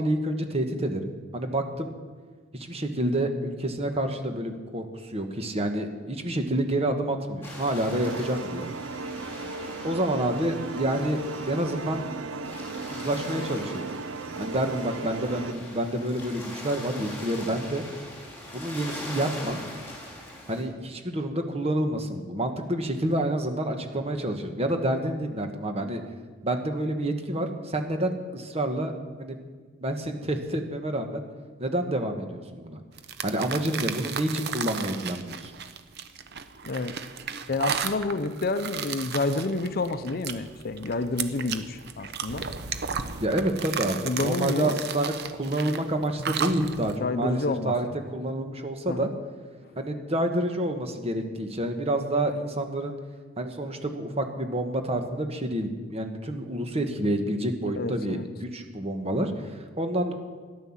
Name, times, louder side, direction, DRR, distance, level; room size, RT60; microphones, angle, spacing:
voice 1, 0.0-1.9 2.5-8.7 9.8-11.2 11.5-12.3 12.9-14.0 14.4-17.8 18.5-19.6 20.5-26.0 26.4-28.9 29.2-29.4 29.8-31.2 31.6-32.8 33.2-35.5 43.2-45.1 45.4-47.4 47.6-49.1 49.8-53.0 53.4-60.1, right 1 dB, 30° right, 6 dB, 1.3 m, -28 dB
sound 1, 7.4-20.6, left 1 dB, 10° left, 3.8 m, -42 dB
sound 2, 7.9-15.5, right 3 dB, 85° right, 0.6 m, -36 dB
sound 3, 33.0-47.0, right 6 dB, 55° right, 0.8 m, -34 dB
voice 2, 36.6-37.0 37.5-42.4 44.0-44.8 47.0-48.0 48.9-49.1 57.8-58.2, left 3 dB, 50° left, 11 dB, 0.7 m, -29 dB
13.5 x 10.5 x 7.3 m, 1.5 s
head